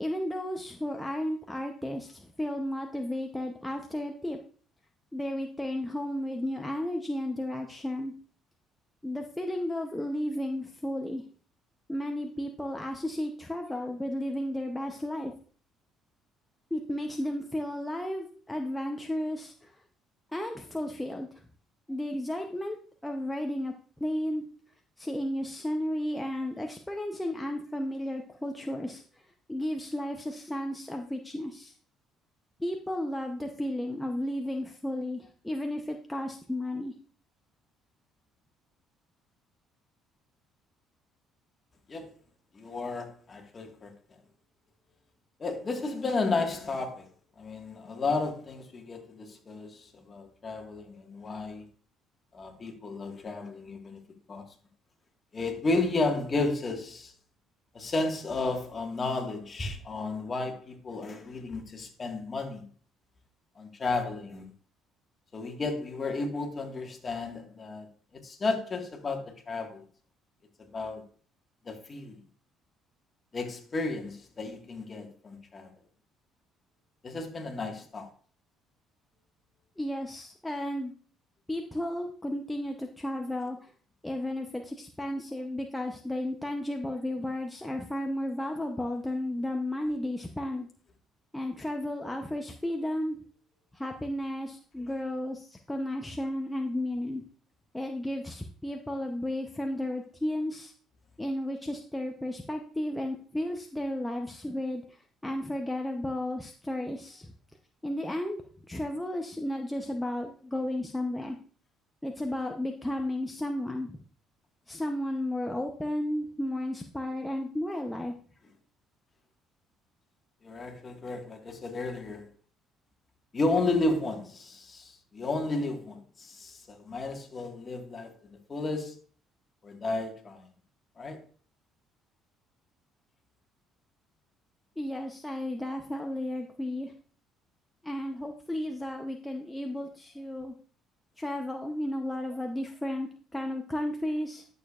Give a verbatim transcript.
Even those who aren't artists feel motivated after a tip. They return home with new energy and direction. The feeling of living fully. Many people associate travel with living their best life. It makes them feel alive, adventurous, and fulfilled. The excitement of riding a plane, seeing new scenery, and experiencing unfamiliar cultures gives life a sense of richness. People love the feeling of living fully, even if it costs money. Yep, you are actually correct then. Eh, This has been a nice topic. I mean, a lot of things we get to discuss about traveling and why uh, people love traveling even if it costs money. It really um, gives us a sense of um, knowledge on why people are willing to spend money on traveling. So we get we were able to understand that it's not just about the travel itself. It's about the feeling, the experience that you can get from traveling. This has been a nice talk. Yes, and people continue to travel even if it's expensive because the intangible rewards are far more valuable than the money they spend. And travel offers freedom, happiness, growth, connection, and meaning. It gives people a break from their routines, enriches their perspective, and fills their lives with unforgettable stories. In the end, travel is not just about going somewhere, it's about becoming someone. Someone more open, more inspired, and more alive. You're actually correct. Like I said earlier, you only live once. We only live once. So might as well live life to the fullest or die trying. Right? Yes, I definitely agree. And hopefully that we can able to travel in a lot of uh, different kind of countries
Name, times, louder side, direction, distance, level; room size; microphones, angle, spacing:
voice 1, 0.0-4.4 5.1-8.1 9.0-11.2 11.9-15.3 16.7-19.8 20.3-21.4 21.9-22.8 23.0-24.4 25.0-29.2 29.5-31.7 32.6-36.9 79.8-80.9 81.5-83.7 84.0-90.7 91.3-93.2 93.7-97.2 97.7-100.7 101.2-107.3 107.8-108.4 108.7-111.4 112.0-114.0 114.7-118.1 134.8-136.9 137.8-140.5 141.2-144.4, left 1 dB, 5° left, 0.7 m, -33 dB
voice 2, 42.5-43.9 45.4-47.1 47.4-51.6 52.3-54.0 54.3-54.4 55.3-57.1 57.7-62.7 63.6-64.5 65.3-67.9 68.2-69.8 70.7-71.0 71.6-72.2 73.3-75.7 77.0-78.1 120.4-122.3 123.3-128.1 128.5-129.0 129.6-130.5 131.0-131.2, left 3 dB, 30° left, 1.6 m, -33 dB
11.0 x 6.6 x 2.4 m
cardioid pair, 100°, 0 cm